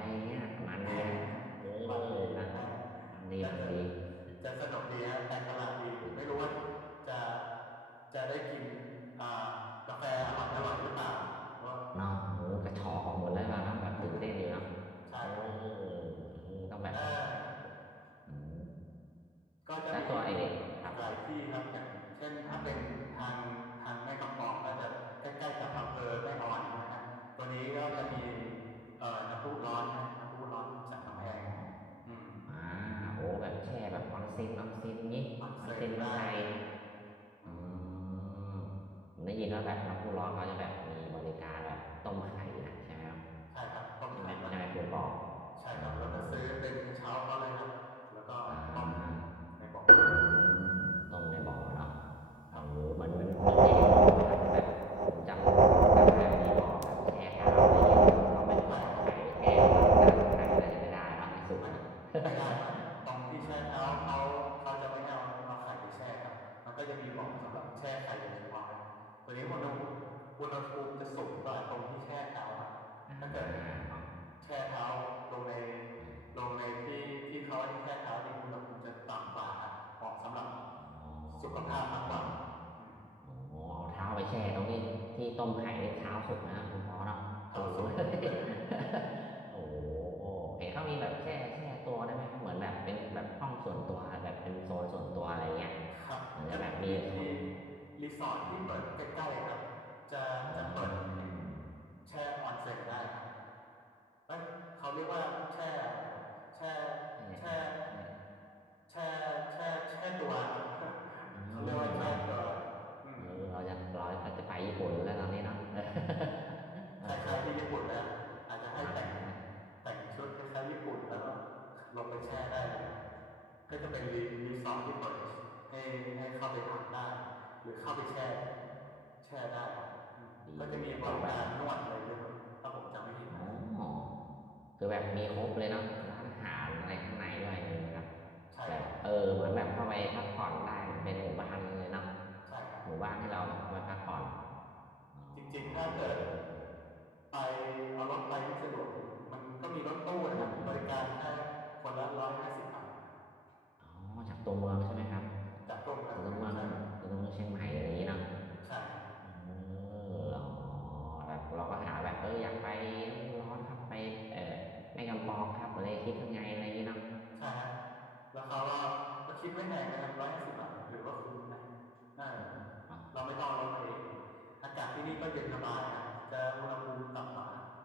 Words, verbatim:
อะไรเงี้ยมันเลยเดี๋ยวเราเลยนะนี่เลยจะสนุกดีฮะแต่ตลาดดีไม่รู้ว่าจะจะได้กินกาแฟอร่อยอร่อยหรือเปล่าน้องโอ้กระชอกออกหมดแล้วว่าน้องแบบตื่นเต้นดีเนาะใช่ต้องแบบก็จะตัวไอเด็กหลายที่ครับอย่างเช่นถ้าเป็นทางทางแม่กำปองก็จะใกล้ๆกับอำเภอแม่ออนนะครับตัวนี้ก็จะมีเอ่อน้ำพุร้อนนะน้ำพุร้อนจากกำแพงอืมอ่าโอ้แบบแช่แบบออนเซ็นออนเซ็นนี้ออนเซ็นได้อืมได้ยินว่าแบบน้ำพุร้อนเขาจะแบบมีบริการแบบต้มไข่นะใช่ไหมครับใช่ครับต้มไข่ใช่ไหมคุณบอกใช่ครับเราจะซื้อเป็นเช้าก็เลยครับแล้วก็ต้มในบ่อต้มในบ่อเนาะโอ้เหมือนมันแบบผมจำได้ที่บอกแบบแช่ข้าวอะไรอย่างเงี้ยเราไม่ใส่ไข่แช่ไข่อะไรไม่ได้นะไม่สุกนะไม่ได้ตรงที่แช่เท้าเขาเขาจะไม่เอาเอาไข่ไปแช่ครับมันก็จะมีบ่อสำหรับแช่ไข่โดยเฉพาะตัวนี้อุณหภูมิอุณหภูมิจะสูงกว่าตรงที่แช่เท้าถ้าเกิดแช่เท้าลงในลงในที่ที่เขาแช่เท้าที่อุณหภูมิจะต่ำกว่าเหมาะสำหรับสุขภาพมากกว่าโอ้เอาเท้าไปแช่ตรงที่ที่ต้มไข่เท้าสุกนะคุณพ่อเนาะโอ้โหโอ้โหเห็นเขามีแบบแช่แช่ตัวได้ไหมเหมือนแบบเป็นแบบห้องส่วนตัวแบบเป็นโซนส่วนตัวอะไรเงี้ยครับจะแบบมีรีสอร์ทที่เปิดใกล้ๆครับจะจะเปิดแช่ออนเซ็นได้เฮ้ยเขาเรียกว่าแช่แช่แช่แช่แช่แช่ตัวเขาเรียกว่าแช่ตัวเราจะเราจะไปญี่ปุ่นแล้วตอนนี้เนาะคล้ายๆที่ญี่ปุ่นแล้วอาจจะให้แต่งแต่งชุดคล้ายๆญี่ปุ่นแล้วก็ลงไปแช่ได้ก็จะเป็นรีสอร์ทที่เปิดให้ให้เข้าไปพักได้หรือเข้าไปแช่แช่ได้ก็จะมีบริการนวดอะไรด้วยถ้าผมจำไม่ผิดอ๋อคือแบบมีครบเลยเนาะร้านอาหารอะไรข้างในด้วยนะครับใช่แบบเออเหมือนแบบเข้าไปพักผ่อนได้เป็นหมู่บ้านเลยเนาะใช่หมู่บ้านให้เราเข้าไปพักผ่อนจริงๆถ้าเกิดไปเอารถไปที่สะดวกมันก็มีรถตู้นะครับบริการแค่คนละร้อยห้าสิบบาทอ๋อจากตัวเมืองใช่ไหมครับจากตัวเมืองตัวเมืองตัวเมืองเชียงใหม่อะไรอย่างนี้เนาะใช่เออแบบเราก็หาแบบเอออยากไปร้อนครับไปเออแม่กำปองครับอะไรคิดยังไงอะไรอย่างนี้เนาะใช่ฮะแล้วเขาก็คิดไม่แพงนะครับร้อยห้าสิบบาทหรือว่าคุ้มนะได้เราไม่ต้องรถเองอากาศที่นี่ก็เย็นสบายนะจะอุณหภูมิต่ำกว่า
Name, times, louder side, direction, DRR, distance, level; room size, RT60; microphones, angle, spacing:
voice 1, 0.0-1.2 1.6-2.5 3.1-3.9 6.0-6.4 10.2-10.4 11.9-14.6 15.2-17.0 18.3-18.7 19.9-20.5 20.8-21.0 22.4-23.1 25.7-25.9 27.9-28.2 31.1-31.7 32.5-35.3 35.6-36.5 37.4-38.7 39.2-43.2 44.1-45.2 45.7-46.5 48.5-49.2 50.0-52.0 52.5-54.7 55.1-61.8 62.1-62.8 63.4-64.2 67.1-67.7 69.4-69.9 73.1-74.1 76.0-76.2 80.5-82.3 83.2-84.9 85.1-95.8 96.3-97.4 98.4-98.9 100.4-101.6 107.2-107.4 107.9-108.1 111.3-112.3 113.2-117.7 118.8-119.3 122.5-122.8 123.7-124.2 124.5-124.6 128.4-128.5 128.8-128.9 130.5-131.4 133.3-134.1 134.8-138.1 138.7-142.1 142.9-144.3 145.1-146.7 150.3-150.9 153.8-155.3 156.2-158.3 159.2-164.6 164.9-167.0 168.5-168.6 172.4-173.0 175.1-175.4, equal, 10° right, -4 dB, 1.4 m, -40 dB
voice 2, 0.8-1.4 1.8-3.7 4.4-6.5 7.0-7.4 8.1-9.6 9.9-11.3 11.6-11.8 14.0-14.2 15.1-15.5 16.0-16.2 16.9-17.6 19.7-20.4 20.9-27.0 27.4-28.5 29.0-31.7 32.1-32.4 35.4-36.7 37.4-37.8 43.5-44.5 45.6-47.7 48.1-49.0 49.6-50.3 52.5-52.7 58.7-59.1 61.6-61.7 62.2-62.7 63.0-66.3 66.6-68.8 69.3-72.7 73.2-73.5 74.4-75.9 76.3-79.7 80.0-80.5 81.4-82.3 82.8-83.0 87.5-87.9 88.2-88.5 95.9-96.6 96.9-97.5 98.0-99.6 100.1-100.9 102.1-103.2 104.3-104.5 104.7-106.2 106.5-107.0 107.4-107.8 108.9-112.6 113.0-113.4 117.0-118.1 118.5-119.1 119.8-121.4 121.7-123.0 123.7-125.3 125.7-128.4 129.2-129.9 130.2-132.3 132.6-133.5 138.5-138.9 142.5-142.9 145.4-146.2 147.3-151.5 151.8-153.1 155.7-156.8 158.6-159.1 167.4-167.7 168.3-169.0 169.2-171.7 172.2-172.6 173.1-174.2 174.6-177.6, equal, 40° left, -7 dB, 2.9 m, -41 dB
sound 1, 49.9-51.3, right 2 dB, 70° right, 1.5 m, -24 dB
sound 2, 53.4-55.1 55.4-59.1 59.4-60.7, right 3 dB, 55° right, 0.5 m, -24 dB
15.5 x 5.8 x 5.5 m, 2.6 s
wide cardioid pair, 40°, 15 cm